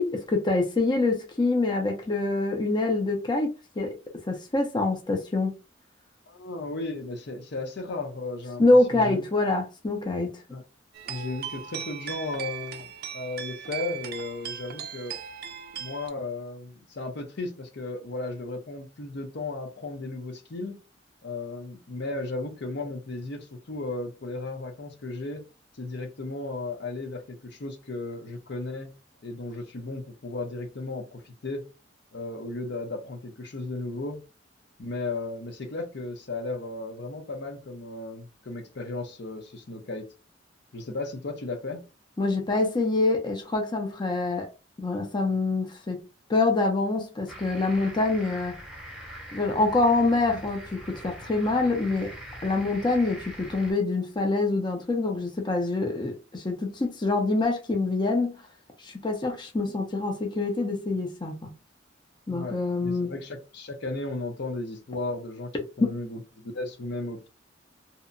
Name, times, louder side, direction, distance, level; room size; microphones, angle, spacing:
voice 1, 0.0-3.5 3.8-3.9 4.3-5.6 8.6-10.4 42.2-44.5 44.8-46.0 46.3-48.6 49.3-52.1 52.4-58.4 58.8-61.5 62.3-63.1 65.8-65.9, left 2 dB, 25° left, 0.5 m, -25 dB
voice 2, 6.3-8.6 8.9-9.2 10.5-10.6 11.1-12.9 13.1-15.2 15.8-20.8 21.2-25.4 25.8-28.9 29.2-31.6 32.1-34.2 34.8-40.1 40.7-41.8 62.3-65.5 65.8-67.3, left 2 dB, 65° left, 0.6 m, -35 dB
sound 1, 10.9-16.1, right 9 dB, 55° right, 0.4 m, -38 dB
frogs and motor bike, 47.3-53.7, right 1 dB, 5° right, 0.8 m, -43 dB
2.7 x 2.1 x 2.5 m
head